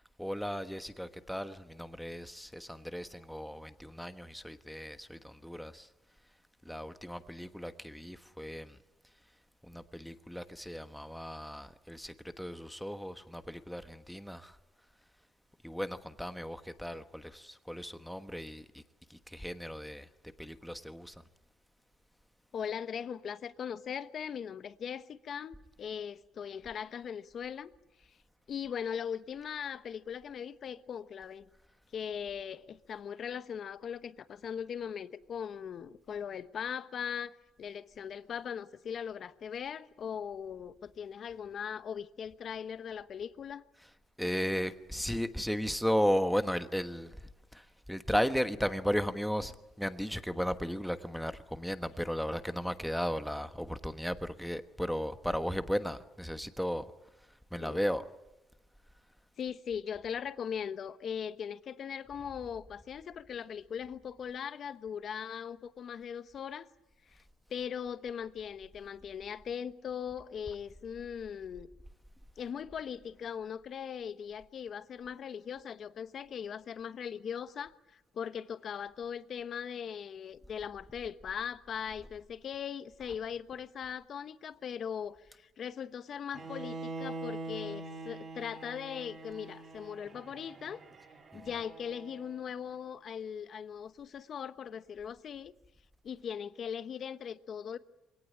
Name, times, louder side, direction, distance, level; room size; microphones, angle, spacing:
voice 1, 0.2-5.9 6.6-8.8 9.7-14.6 15.6-18.8 19.1-21.1 43.8-43.9 44.2-47.2 47.5-56.8 57.5-58.0 83.0-83.2 91.3-91.6, equal, ahead, 1.2 m, -35 dB
voice 2, 22.5-27.7 28.5-31.5 31.9-43.6 57.6-57.8 59.4-66.7 67.1-67.2 67.5-71.7 72.4-90.8 91.3-95.5 96.0-97.8, left 8 dB, 50° left, 1.0 m, -40 dB
Bowed string instrument, 86.3-92.4, right 2 dB, 40° right, 2.7 m, -44 dB
24.0 x 18.0 x 10.0 m
cardioid pair, 115°, 0 cm